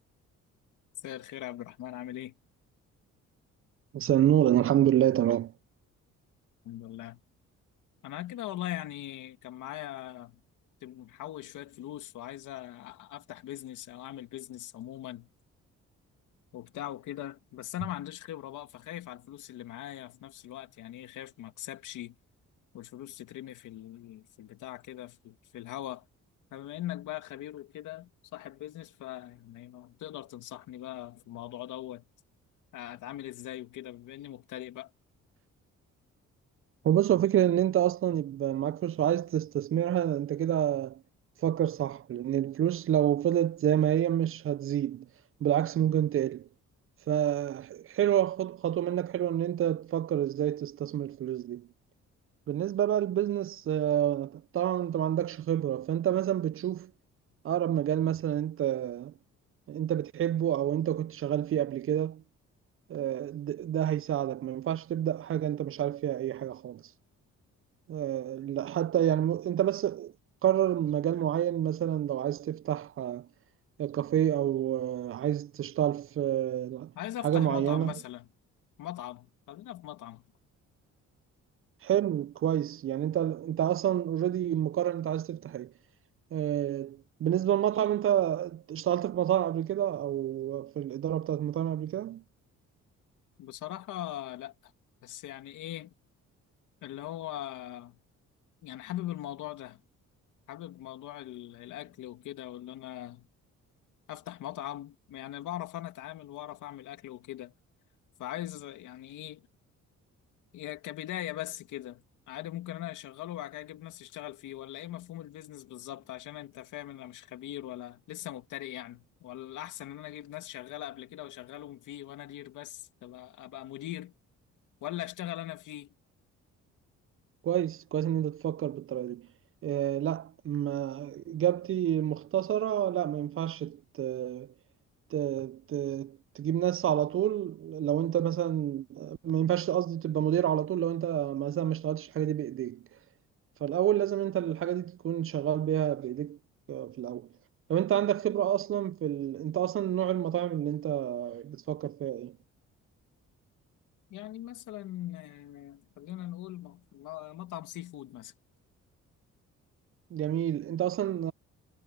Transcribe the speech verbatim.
مساء الخير يا عبد الرحمن، عامل ايه؟ مساء النور، أنا الحمد لله تمام. الحمد لله. انا كده والله، يعني كان معايا، كنت محوش شوية فلوس وعايز أ- افتح بيزنس او اعمل بيزنس عموما وبتاع وكده. بس انا ما عنديش خبرة بقى، فخايف على الفلوس اللي معايا في نفس الوقت، يعني ايه، خايف ما اكسبش والفلوس تترمي في ال... في البتاع كده، في, في الهوا. فبما انك بقى خبير وكده صاحب بيزنس، فيعني ما تقدر تنصحني بقى في الموضوع دوت، اتعامل ازاي وكده بما اني مبتدئ بقى. وبص، هو فكرة إن أنت أصلا يبقى معاك فلوس وعايز تستثمرها، أنت كده تفكر صح، لأن الفلوس لو فضلت زي ما هي مش هتزيد، بالعكس ممكن تقل. فحلوة خط- خطوة منك، حلوة إن أنت تفكر إزاي تستثمر الفلوس دي. بالنسبة بقى للبيزنس، آه، طبعا أنت ما عندكش خبرة، فأنت مثلا بتشوف أقرب مجال مثلا أنت أنت بتحبه أو أنت كنت شغال فيه قبل كده. آه، د- ده هيساعدك. ما ينفعش تبدأ حاجة أنت مش عارف فيها أي حاجة خالص. آه، لا، حتى يعني م- انت بس قرر مجال معين، مثلا لو عايز تفتح آه، كافيه، او آه، عايز تشتغل في آه، عايز حاجة افتح مطعم معينة. مثلا. مطعم، خلينا في مطعم. حلو، كويس. يعني انت انت اصلا اوريدي مقرر انت عايز تفتح ايه. آه، بالنسبة للمطعم، انت اشتغلت في مطاعم قبل كده او في الإدارة بتاعت مطاعم قبل كده؟ بصراحة لا، بس يعني ايه اللي هو، يعني حابب الموضوع ده، حابب موضوع ال- الاكل وكده، واللي انا افتح مطعم. يعني بعرف انا اتعامل واعرف اعمل اكل وكده، فعايز يعني ايه، يا كبداية بس كده عادي. ممكن انا اشغله وبعد كده اجيب ناس تشتغل فيه، ولا ايه مفهوم البيزنس بالظبط؟ عشان انت فاهم ان انا مش خبير ولا لسه مبتدئ يعني. ولا الاحسن ان انا اجيب ناس شغالة قبل كده واشغلهم فيه وانا ادير بس، ابقى ابقى مدير، ولا اشتغل انا فيه؟ كويس، كويس ان انت تفكر بالطريقة دي. آه لا، ما إجابتي مختصرة، لا ما ينفعش ت... ت... تجيب ناس على طول. لو انت مثلا، ما ينفعش قصدي تبقى مدير على طول لو انت مثلا ما اشتغلتش الحاجه دي بايديك. فالاول لازم انت الحاجه دي تكون شغال بيها بايديك في الاول. لو انت عندك خبره اصلا في ال... انت اصلا نوع المطاعم اللي انت بتفكر فيها ايه؟ يعني مثلا، آه، خلينا نقول م- م- مطعم سي فود مثلا. جميل. انت اصلا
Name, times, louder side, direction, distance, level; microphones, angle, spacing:
voice 1, 1.0-2.3 6.6-7.2 8.0-10.4 10.8-15.3 16.5-22.2 22.7-26.1 26.5-32.0 32.7-34.9 77.0-78.3 78.8-80.2 93.4-94.7 95.0-95.9 96.8-98.0 98.6-99.8 100.5-103.3 104.1-107.5 108.2-109.5 110.5-124.1 124.8-125.9 154.1-158.3, left 13 dB, 85° left, 2.2 m, -41 dB
voice 2, 3.9-5.5 36.8-41.0 41.4-45.1 45.4-46.5 47.1-51.7 52.5-56.9 57.4-59.1 59.7-62.2 62.9-66.8 67.9-70.1 70.4-73.3 73.8-76.9 77.2-77.9 81.8-85.7 86.3-92.2 127.4-129.3 129.6-134.5 135.1-142.8 143.6-146.4 146.7-147.3 147.7-152.4 160.1-161.3, right 11 dB, 45° right, 0.4 m, -28 dB
cardioid pair, 90°, 30 cm